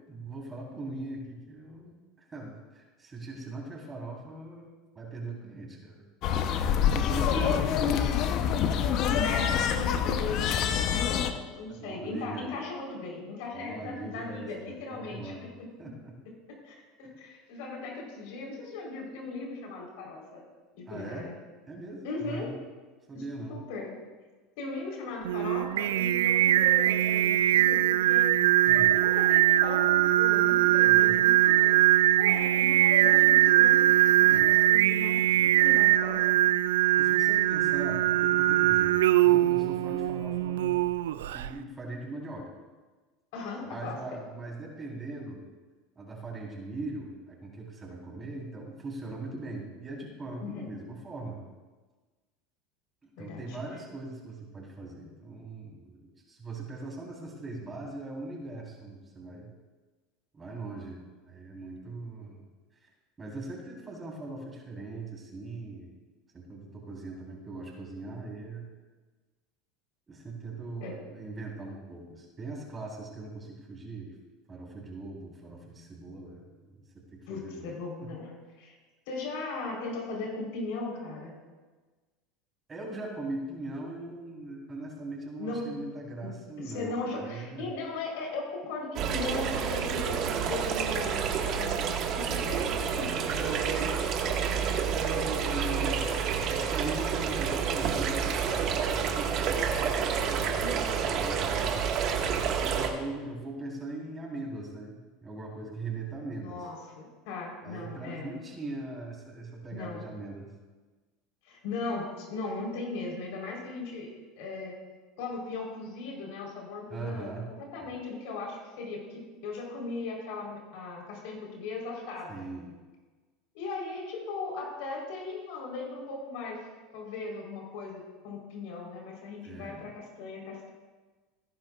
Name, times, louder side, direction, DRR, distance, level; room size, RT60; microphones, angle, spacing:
voice 1, 0.1-4.7 5.0-6.0 6.6-8.2 11.7-12.5 13.5-14.5 14.9-15.5 15.8-16.1 17.0-17.1 20.9-21.3 21.7-22.6 23.1-23.6 28.7-29.0 30.8-31.2 34.1-34.5 37.0-42.4 43.6-45.4 46.0-51.4 53.2-59.5 60.3-61.0 61.3-62.4 62.8-62.9 63.2-66.0 66.3-68.7 70.1-74.1 74.5-77.7 82.7-87.6 93.3-100.5 101.0-101.8 102.6-106.7 107.6-110.5 116.9-117.5 117.8-117.9 122.3-122.7 129.4-129.9, right 2 dB, 25° right, -2 dB, 4.0 m, -40 dB
sound 1, 6.2-11.3, left 8 dB, 55° left, 0.8 m, -26 dB
voice 2, 7.1-7.5 9.1-15.3 16.6-20.4 20.7-21.4 22.0-22.5 23.5-23.9 24.6-28.3 28.7-31.7 32.2-36.2 43.3-44.0 50.4-50.7 53.2-53.6 70.8-71.0 77.3-78.3 78.6-78.7 79.1-81.4 85.4-85.7 86.2-86.3 86.6-93.2 94.2-94.3 100.6-100.9 106.4-108.3 109.7-110.1 111.4-114.8 115.2-117.3 117.7-122.5 123.5-126.7 126.9-130.7, left 3 dB, 70° left, -1 dB, 4.0 m, -38 dB
Singing, 25.2-41.5, right 14 dB, 85° right, 0.3 m, -22 dB
sound 2, 89.0-102.9, right 7 dB, 50° right, 1.7 m, -29 dB
18.5 x 10.5 x 2.5 m, 1.3 s
hypercardioid pair, 90°, 0 cm